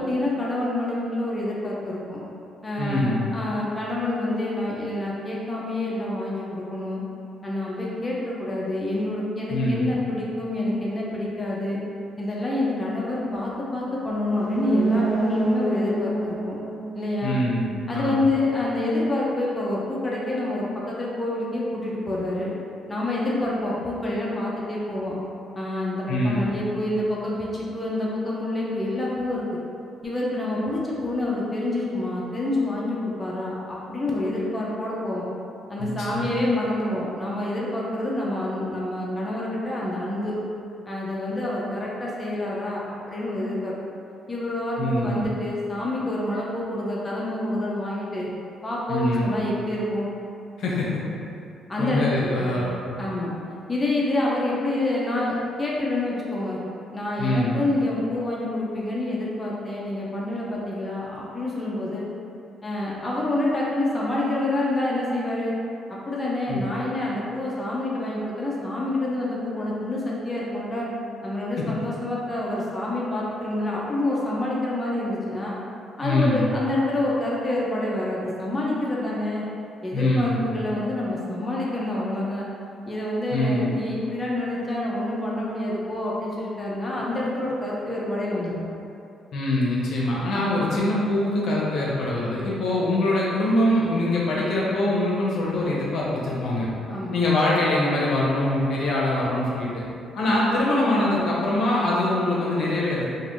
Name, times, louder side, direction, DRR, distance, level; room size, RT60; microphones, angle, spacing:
voice 1, 0.0-2.2 2.6-7.0 7.4-11.8 12.2-16.6 16.9-17.4 17.9-22.5 22.9-25.2 25.6-27.5 27.7-29.6 30.0-35.3 35.7-40.4 40.9-43.7 44.3-48.3 48.6-50.1 51.7-52.0 52.4-52.6 53.0-53.3 53.7-56.6 56.9-62.1 62.6-65.5 65.9-70.9 71.2-75.6 76.0-79.4 79.8-82.5 82.8-88.6 96.9-97.2, left 1 dB, 20° left, -5 dB, 0.6 m, -27 dB
voice 2, 2.8-3.3 9.5-9.9 17.2-18.3 26.1-26.5 35.8-36.3 44.8-45.3 48.9-49.3 50.6-51.0 51.8-53.0 57.2-57.6 66.5-66.6 76.0-76.5 79.9-80.5 83.3-83.7 89.3-96.7 97.1-99.9 100.2-103.1, left 1 dB, 70° left, -5 dB, 0.7 m, -23 dB
sound 1, 14.2-18.0 18.3-18.4, right 3 dB, 65° right, 0.8 m, -27 dB
3.2 x 2.5 x 2.5 m, 2.6 s
cardioid pair, 90°, 0 cm